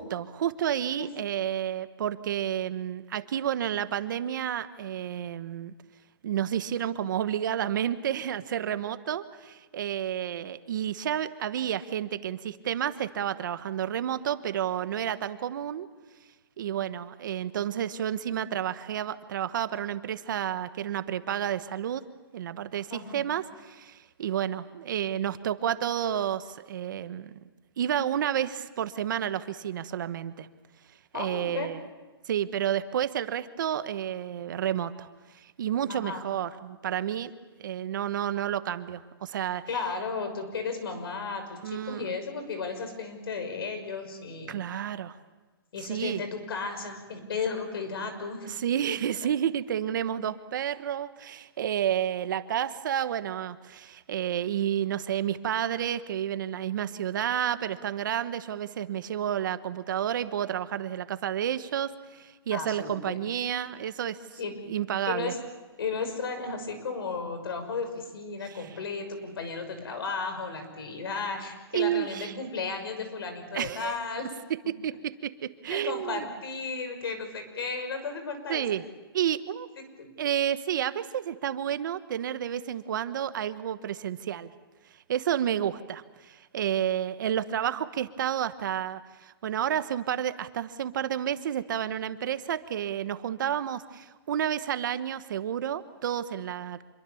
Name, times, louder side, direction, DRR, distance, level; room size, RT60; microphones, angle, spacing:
voice 1, 0.0-5.7 6.2-15.9 16.6-22.0 22.3-27.3 27.8-30.5 31.1-31.8 32.3-35.1 35.3-37.3 37.6-39.6 41.6-42.1 44.5-45.2 45.9-46.2 48.5-64.2 64.7-65.3 68.5-68.7 71.7-72.3 73.5-73.9 74.7-76.3 78.5-78.8 79.1-79.7 80.2-84.5 85.1-96.8, right 10 dB, 55° right, 12 dB, 1.2 m, -30 dB
voice 2, 22.9-23.2 31.1-31.7 35.9-36.2 39.7-44.6 45.7-48.5 62.5-63.2 64.3-64.5 65.1-65.4 65.8-74.3 75.7-78.6 80.0-80.1, left 4 dB, 70° left, 7 dB, 5.8 m, -34 dB
26.5 x 23.0 x 7.1 m, 1.2 s
hypercardioid pair, 165°, 13 cm